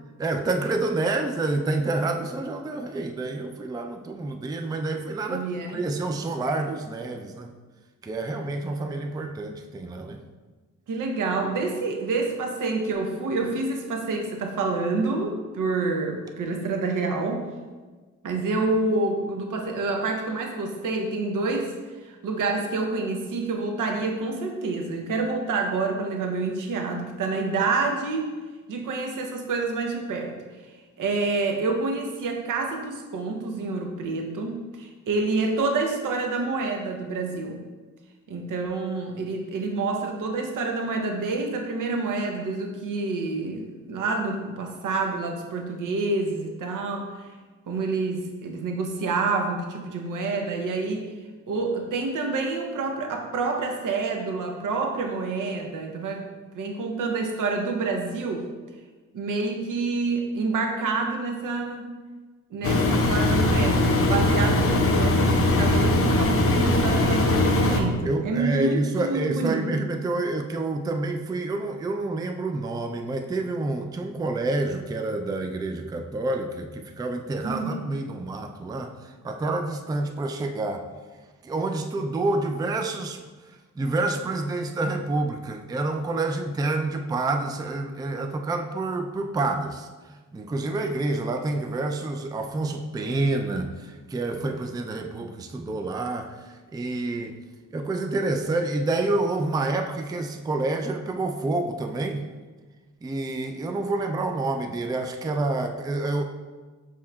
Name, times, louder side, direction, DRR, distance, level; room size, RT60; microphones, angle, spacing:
voice 1, 0.2-7.5 8.0-10.2 68.0-80.9 81.4-83.3 83.8-89.9 90.3-97.4 97.7-102.2 103.0-106.2, right 2 dB, 15° right, 5 dB, 0.3 m, -28 dB
voice 2, 5.3-5.8 10.9-17.5 18.2-21.7 22.0-28.3 28.7-30.4 31.0-37.6 38.3-47.1 47.7-51.1 51.5-56.3 56.5-58.5 59.1-61.9 62.5-69.9 77.4-77.8, right 3 dB, 80° right, 3 dB, 0.7 m, -28 dB
Engine, 62.6-67.8, left 2 dB, 45° left, 0.6 m, -21 dB
6.8 x 3.0 x 2.3 m, 1.3 s
cardioid pair, 60°, 31 cm